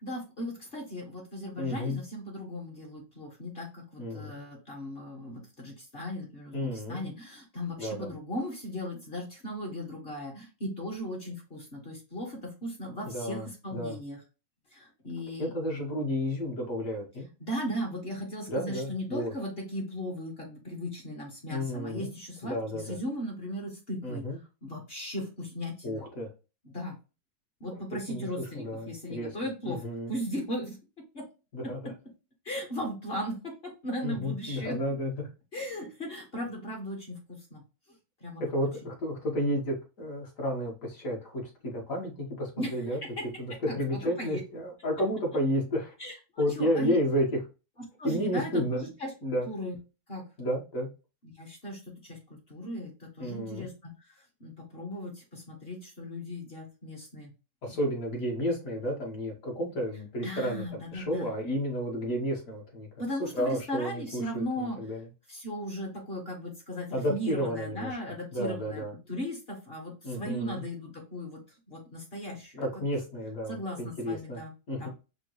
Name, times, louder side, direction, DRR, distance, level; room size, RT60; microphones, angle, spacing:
voice 1, 0.0-14.2 14.7-15.5 17.4-24.2 24.6-26.0 26.6-26.9 27.6-29.8 30.1-30.8 31.1-31.3 31.6-31.9 32.4-34.8 35.5-37.6 38.2-38.4 42.6-42.7 43.2-43.3 43.7-43.8 44.2-44.4 46.0-47.0 48.0-49.1 49.4-49.8 50.1-50.3 51.2-52.2 52.5-53.9 54.4-57.3 57.7-57.8 60.2-61.3 63.0-64.8 65.3-71.4 71.7-72.7 73.5-74.5 74.8-74.9, equal, 45° left, 0 dB, 1.1 m, -37 dB
voice 2, 1.6-2.0 4.0-4.4 6.5-7.1 7.8-8.1 13.0-14.0 15.4-17.3 18.5-19.3 21.5-22.1 22.4-23.0 24.0-24.4 25.8-26.3 28.1-29.3 29.6-30.1 31.5-31.9 34.0-35.3 38.4-43.0 43.4-45.9 46.4-47.4 48.0-48.9 49.2-49.5 50.4-50.9 53.2-53.7 57.6-62.9 63.4-65.0 66.9-68.9 70.0-70.6 72.6-74.4 74.7-74.9, equal, 60° left, -1 dB, 1.7 m, -32 dB
5.1 x 2.2 x 3.0 m, 0.30 s
omnidirectional pair, 1.6 m